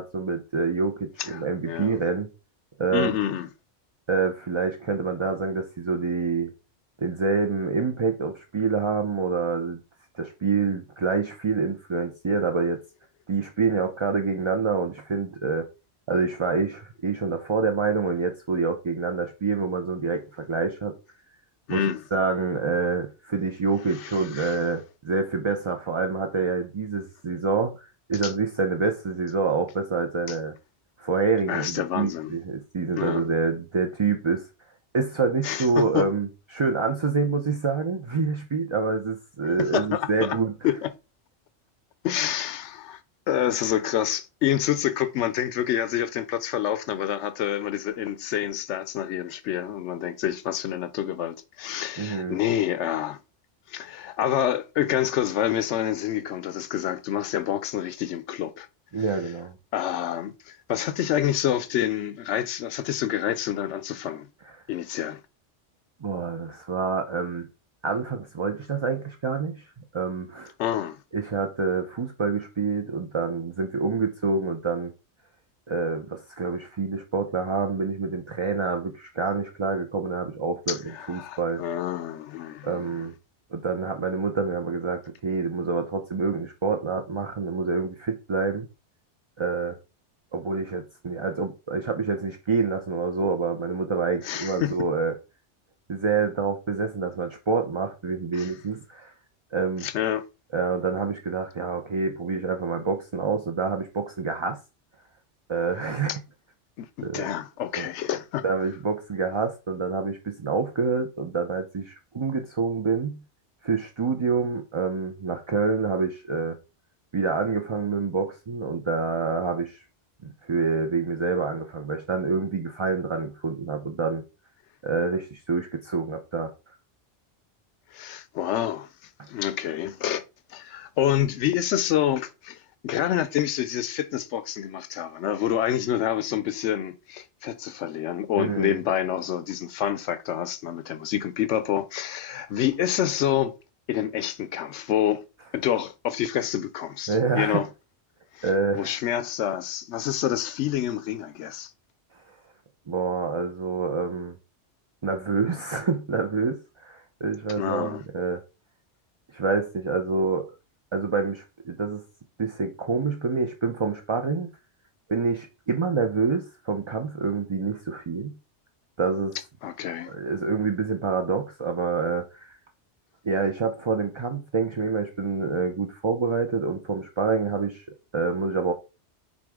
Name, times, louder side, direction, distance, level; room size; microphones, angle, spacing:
voice 1, 0.0-2.3 2.8-3.1 4.1-6.5 7.0-9.8 10.1-12.8 13.3-15.7 16.1-20.9 21.7-21.8 22.1-27.8 28.1-30.6 31.0-34.5 34.9-40.5 52.0-52.4 58.9-59.5 66.0-67.5 67.8-69.6 69.9-70.5 71.1-74.9 75.7-81.6 82.6-83.1 83.5-88.7 89.4-89.8 90.3-95.1 95.9-99.1 99.5-99.9 100.5-104.6 105.5-106.2 107.0-107.3 107.8-107.9 108.4-113.2 113.6-116.6 117.1-119.8 120.2-124.2 124.8-126.5 138.4-138.8 147.1-147.6 148.4-148.9 152.9-154.4 155.0-158.4 159.3-160.5 160.9-162.0 162.4-164.5 165.1-168.4 169.0-169.4 170.1-172.5 173.2-177.9 178.1-178.7, right 4 dB, 35° right, 0.5 m, -27 dB
voice 2, 1.2-2.0 2.9-3.5 21.7-22.0 24.0-24.6 28.2-28.3 30.3-30.4 31.5-32.3 33.0-33.3 35.4-36.1 39.6-40.4 40.6-40.9 42.0-43.0 43.3-53.2 53.7-58.7 59.7-64.3 64.7-65.2 70.6-71.0 80.7-83.1 94.2-94.7 98.3-98.5 99.8-100.3 106.1-106.2 106.8-108.4 127.9-128.9 129.3-130.2 130.5-132.6 132.8-143.5 143.9-145.2 145.5-147.7 148.3-148.4 148.7-151.7 157.6-158.0 169.6-170.1, left 11 dB, 80° left, 0.9 m, -27 dB
6.2 x 4.6 x 3.5 m
omnidirectional pair, 1.2 m